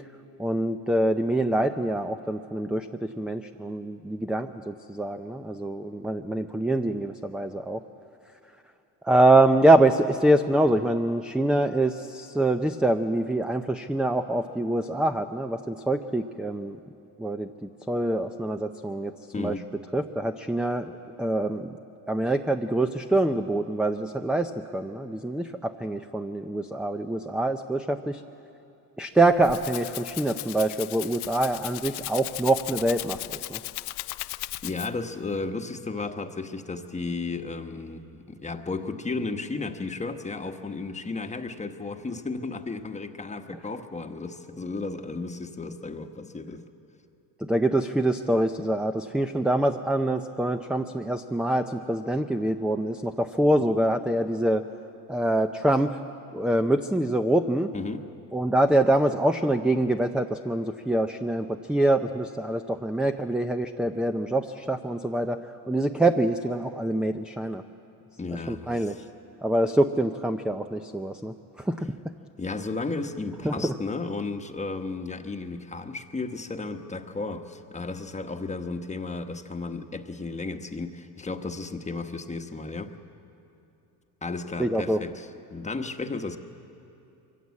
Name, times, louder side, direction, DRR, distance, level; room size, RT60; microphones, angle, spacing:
voice 1, 0.4-2.9 3.2-7.8 9.0-16.8 17.2-19.5 19.9-20.9 21.2-21.8 22.1-28.2 29.0-33.6 47.4-54.6 55.1-56.0 56.3-57.7 58.3-65.4 65.7-67.6 68.5-68.9 69.4-71.9 73.4-73.7 84.6-85.0, right 1 dB, ahead, 7 dB, 0.5 m, -25 dB
voice 2, 19.3-19.6 34.6-46.6 57.7-58.1 68.2-69.0 72.4-82.9 84.2-86.4, left 3 dB, 15° left, 7 dB, 1.1 m, -34 dB
Rattle (instrument), 29.2-35.1, left 19 dB, 65° left, 0.5 m, -37 dB
23.5 x 16.0 x 8.4 m, 2.8 s
cardioid pair, 105°, 42 cm